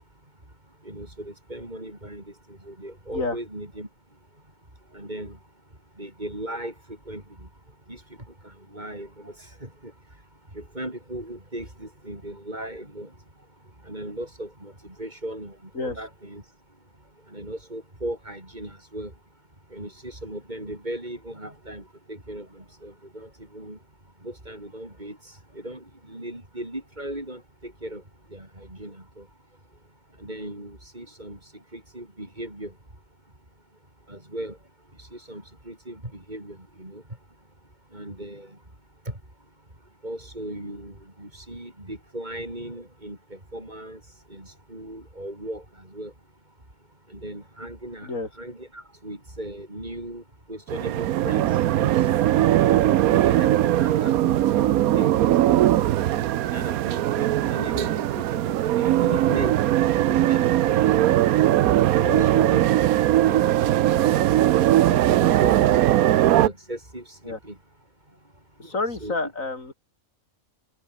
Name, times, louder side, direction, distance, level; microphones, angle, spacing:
voice 1, 0.8-2.2 2.7-3.9 4.9-5.4 6.0-6.7 7.1-7.2 7.9-8.0 8.7-9.3 9.6-9.7 10.5-13.1 13.9-15.5 15.8-16.4 17.3-19.1 19.7-21.8 22.1-23.3 23.5-23.8 24.2-25.2 25.5-28.0 28.3-29.2 30.2-31.4 31.7-32.7 34.1-34.6 35.3-37.0 37.9-38.5 39.1-39.2 40.0-43.2 43.5-44.0 44.3-45.6 45.9-46.1 47.1-48.1 48.4-50.2 50.5-51.5 51.7-52.2 52.7-54.3 54.6-54.7 54.9-59.5 60.0-61.1 61.9-62.6 63.2-65.7 66.3-67.5 68.7-69.3, right 1 dB, 30° right, 6.6 m, -37 dB
Wind Whistling Window Frame, 50.7-66.5, right 13 dB, 85° right, 1.2 m, -20 dB
voice 2, 68.6-69.7, left 3 dB, 70° left, 4.5 m, -29 dB
omnidirectional pair, 1.5 m